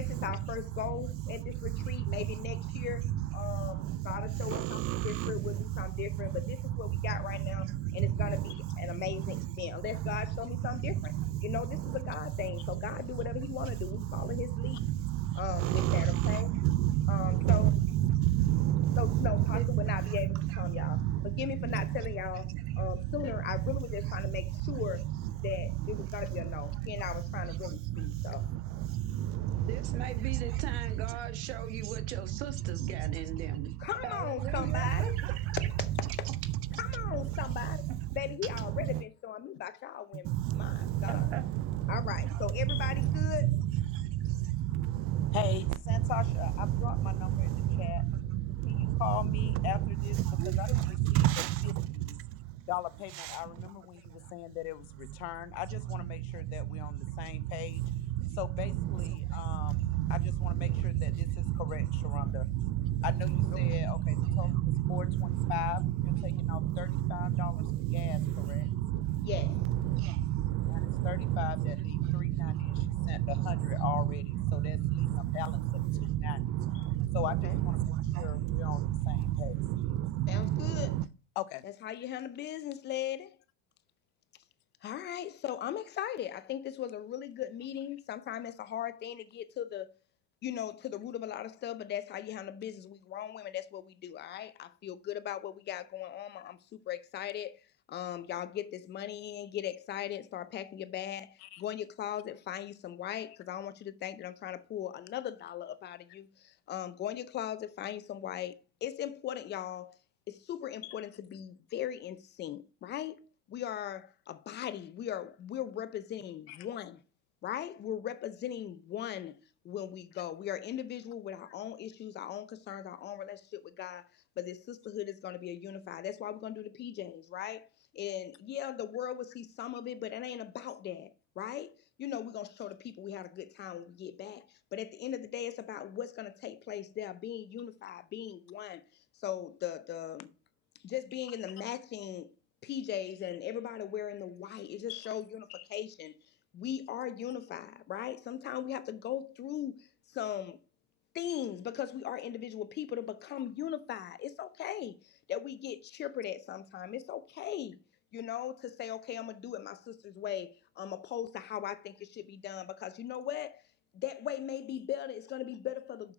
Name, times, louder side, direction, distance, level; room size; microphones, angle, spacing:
voice 1, 0.0-11.1 11.4-14.9 15.4-16.5 17.1-17.7 19.0-22.5 22.8-25.1 25.4-28.5 33.8-35.2 35.6-36.3 36.8-37.9 38.1-41.3 41.9-43.5 69.2-69.6 77.4-77.6 80.3-81.0 81.6-83.4 84.8-89.9 90.4-96.6 96.9-97.6 97.9-110.0 110.3-117.0 117.4-124.1 124.4-127.7 127.9-134.5 134.7-138.8 139.2-140.3 140.8-142.3 142.6-146.2 146.5-150.6 151.1-157.8 158.1-163.6 163.9-166.1, left 11 dB, 30° left, 0.7 m, -38 dB
voice 2, 1.0-2.9 3.1-12.0 12.4-13.0 13.7-22.0 22.5-23.8 24.0-25.1 25.9-30.9 31.8-31.9 32.3-32.4 32.8-33.8 34.6-35.6 36.7-36.8 37.1-38.0 38.7-39.0 40.2-45.4 45.9-52.6 53.2-53.4 56.1-81.0, right 13 dB, 45° right, 0.5 m, -31 dB
voice 3, 29.6-33.7 34.0-35.3 41.1-41.4, right 10 dB, 85° right, 1.5 m, -40 dB
voice 4, 45.3-48.0 48.6-50.2 50.6-51.3 51.6-52.2 52.7-57.8 58.3-59.8 60.1-62.5 63.0-64.5 64.9-65.8 66.2-67.6 67.9-68.7 70.7-75.6 76.0-76.9 77.1-79.6 81.4-81.6 101.4-101.6 110.8-111.0 116.5-116.6 122.7-122.8 144.9-145.1 145.5-145.6, left 18 dB, 70° left, 0.9 m, -40 dB
6.9 x 6.5 x 4.9 m
supercardioid pair, 125°, 33 cm